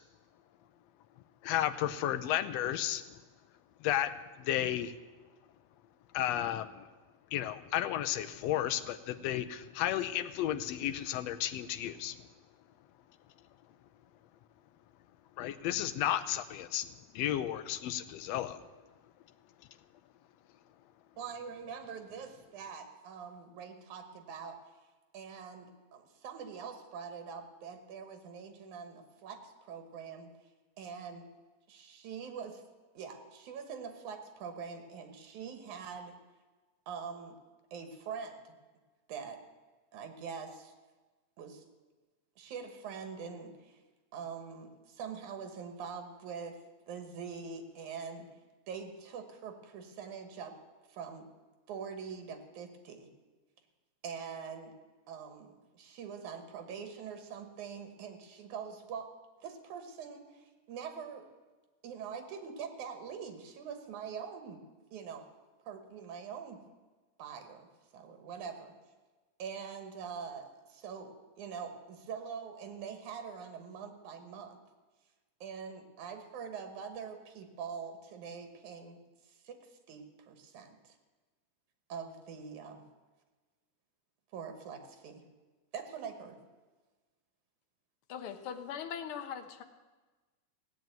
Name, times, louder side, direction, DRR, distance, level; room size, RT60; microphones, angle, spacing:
voice 1, 1.4-3.2 3.8-4.1 4.4-5.0 6.1-6.8 7.3-12.2 15.4-16.9 17.1-18.6, left 12 dB, 75° left, 11 dB, 1.7 m, -33 dB
voice 2, 21.2-24.6 25.1-30.3 30.8-31.3 31.7-32.6 32.9-36.1 36.9-37.4 37.7-38.6 39.1-39.4 39.9-40.7 41.4-41.6 42.4-43.8 44.1-46.6 46.9-48.3 48.7-50.6 50.9-51.3 51.7-53.1 54.0-54.8 55.1-59.1 59.4-61.3 61.8-64.6 64.9-65.3 65.6-66.6 67.2-67.7 67.9-68.7 69.4-74.6 75.4-81.0 81.9-82.8 84.3-85.2 85.7-86.4, right 6 dB, 85° right, 7 dB, 2.9 m, -44 dB
voice 3, 88.1-89.6, left 8 dB, 60° left, 7 dB, 1.6 m, -40 dB
16.5 x 8.1 x 9.2 m, 1.3 s
omnidirectional pair, 3.3 m